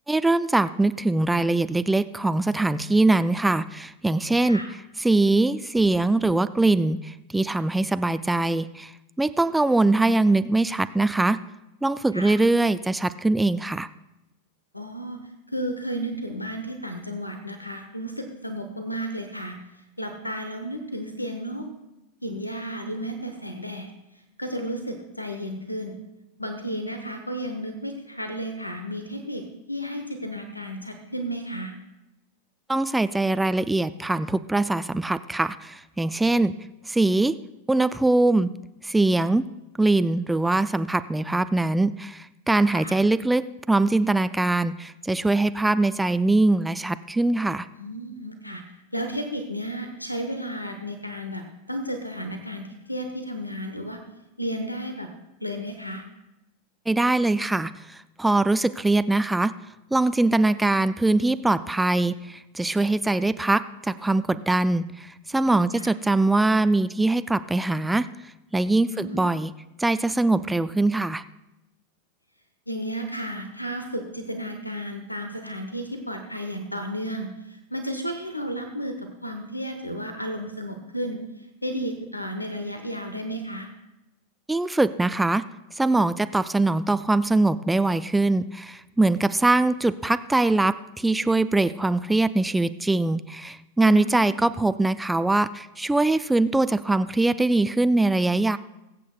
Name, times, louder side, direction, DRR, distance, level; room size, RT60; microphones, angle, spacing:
voice 1, 0.1-4.6 5.0-11.4 11.8-13.9 32.7-36.6 36.9-37.4 37.7-38.5 38.8-39.5 39.8-47.7 56.9-59.5 59.9-68.1 68.5-69.5 69.8-71.2 84.5-85.4 85.7-98.6, right 2 dB, 5° right, 13 dB, 0.3 m, -22 dB
voice 2, 14.7-15.2 15.5-21.7 22.2-23.9 24.4-26.0 26.4-31.7 42.7-43.0 47.8-48.6 48.9-54.0 54.4-55.1 55.4-56.1 65.7-65.9 68.9-69.3 72.7-83.7 93.9-94.4, equal, 85° left, 6 dB, 0.9 m, -33 dB
22.0 x 8.4 x 2.2 m, 0.94 s
figure-of-eight pair, 90°, 0 cm